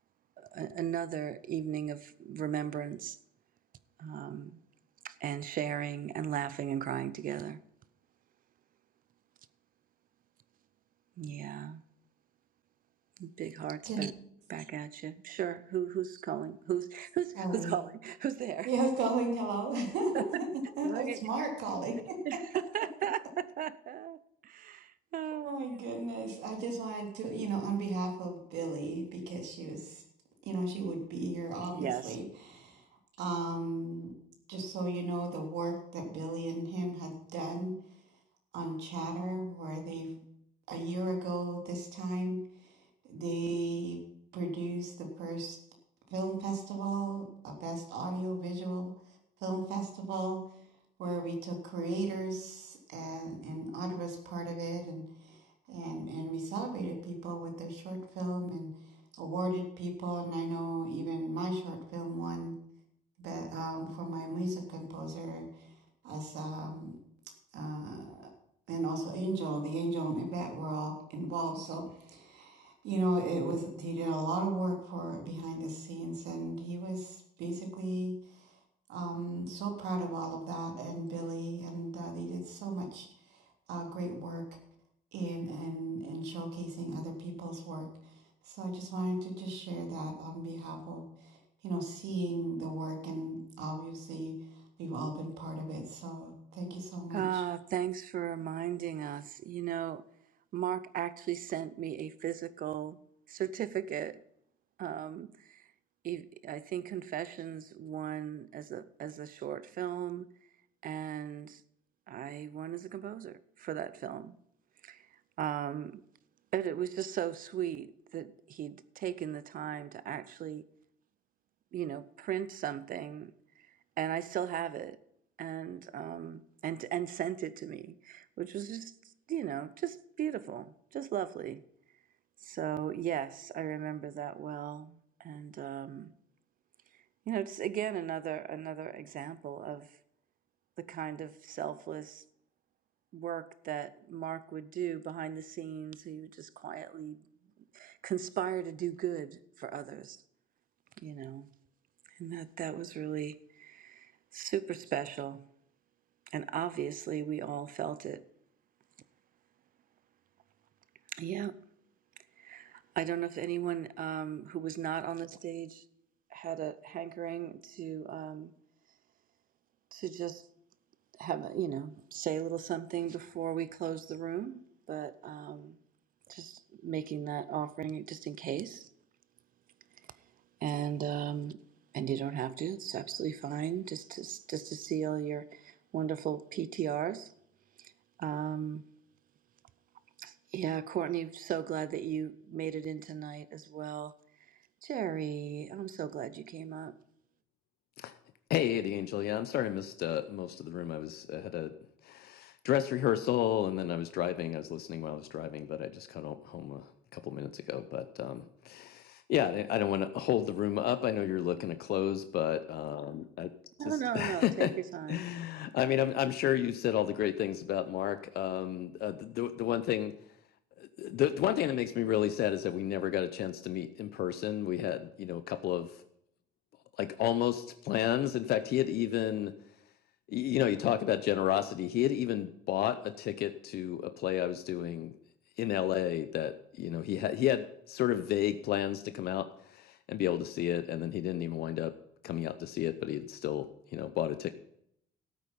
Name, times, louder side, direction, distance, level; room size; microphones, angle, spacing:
voice 1, 0.4-3.2 4.0-4.6 5.0-7.6 11.2-11.8 13.2-14.1 14.5-18.7 20.1-20.2 20.8-21.2 22.2-25.7 31.7-32.2 97.1-100.0 100.5-103.0 103.3-104.2 104.8-105.6 106.0-110.3 110.8-111.6 112.1-114.4 114.8-115.1 115.4-116.0 116.5-120.6 121.7-123.3 124.0-125.0 125.4-128.9 129.3-131.6 132.4-136.1 137.3-139.9 140.8-142.2 143.1-147.2 147.7-150.2 151.0-151.5 152.1-155.5 156.3-158.2 161.1-161.6 162.4-165.8 166.3-168.5 169.9-170.5 171.1-174.6 174.9-175.8 176.3-178.9 180.6-181.6 181.9-187.3 187.8-187.9 188.2-188.8 190.2-194.1 194.8-197.0 213.8-215.2, right 10 dB, 55° right, 0.8 m, -37 dB
voice 2, 17.4-17.8 18.6-22.4 25.4-30.0 30.4-32.8 33.2-34.1 34.5-37.7 38.5-40.1 40.7-42.4 43.1-44.0 44.3-45.6 46.1-48.9 49.4-50.4 51.0-55.4 55.7-58.7 59.1-62.5 63.2-65.7 66.0-67.0 67.5-68.3 68.7-78.5 78.9-83.4 83.7-84.4 85.1-87.9 88.4-91.4 91.6-94.3 94.8-97.4, right 2 dB, 85° right, 3.4 m, -36 dB
voice 3, 198.5-201.7 202.0-213.5 214.1-214.7 215.1-220.1 220.8-226.0 227.0-229.5 230.3-235.1 235.6-241.9 242.2-244.5, left 12 dB, 70° left, 0.8 m, -32 dB
13.5 x 8.4 x 5.4 m
cardioid pair, 110°, 17 cm